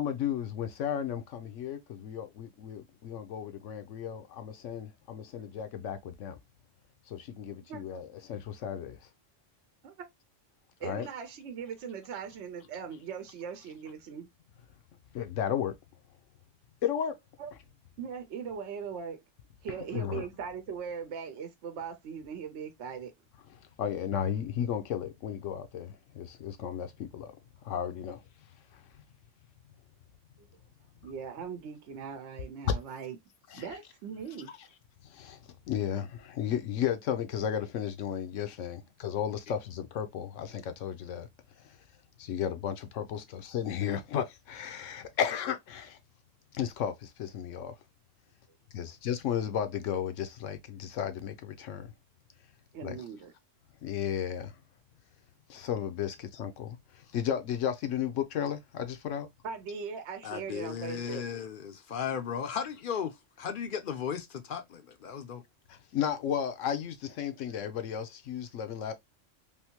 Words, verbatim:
I'm gonna do is when Sarah and them come here, because we we we we gonna go over to Grand Griot. I'm gonna send I'm gonna send the jacket back with them, so she can give it to you at Essential Saturdays. Okay. If right? not, she can give it to Natasha and the, um, Yoshi. Yoshi and give it to me. That'll work. It'll work. Yeah, either way, it'll work. He'll he'll be excited to wear it back. It's football season. He'll be excited. Oh yeah, no, nah, he he gonna kill it when you go out there. It's it's gonna mess people up. I already know. Yeah, I'm geeking out right now. Like, that's me. Yeah, you, you gotta tell me because I gotta finish doing your thing because all the stuff is in purple. I think I told you that. So you got a bunch of purple stuff sitting here, but this cough is pissing me off. Because just when it was about to go, it just like decided to make a return. It like, lingered. Yeah, son of a biscuits, Uncle. Did y'all did y'all see the new book trailer I just put out? I did. I shared I it on Facebook. It's fire, bro. How did yo? How did you get the voice to talk like that? That was dope. Not well. I used the same thing that everybody else used. Levin Lab.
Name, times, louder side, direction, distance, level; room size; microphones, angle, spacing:
voice 1, 0.0-6.4 7.1-9.0 10.8-11.1 15.1-15.7 16.8-17.2 19.8-20.3 23.5-27.3 27.6-28.2 28.7-28.8 32.7-32.8 33.5-33.7 35.0-35.4 35.7-41.3 41.6-41.8 42.2-46.0 46.5-47.7 48.7-51.9 52.8-53.0 53.8-54.6 55.5-59.3 65.7-68.9, left 9 dB, 75° left, 1.0 m, -34 dB
voice 2, 10.8-14.3 17.4-17.5 18.0-19.2 19.6-23.1 30.4-30.5 31.0-33.2 33.5-34.5 52.7-53.3 59.4-61.2, right 6 dB, 65° right, 0.9 m, -40 dB
voice 3, 60.2-65.4, left 7 dB, 55° left, 0.6 m, -36 dB
3.5 x 2.6 x 2.8 m
omnidirectional pair, 1.3 m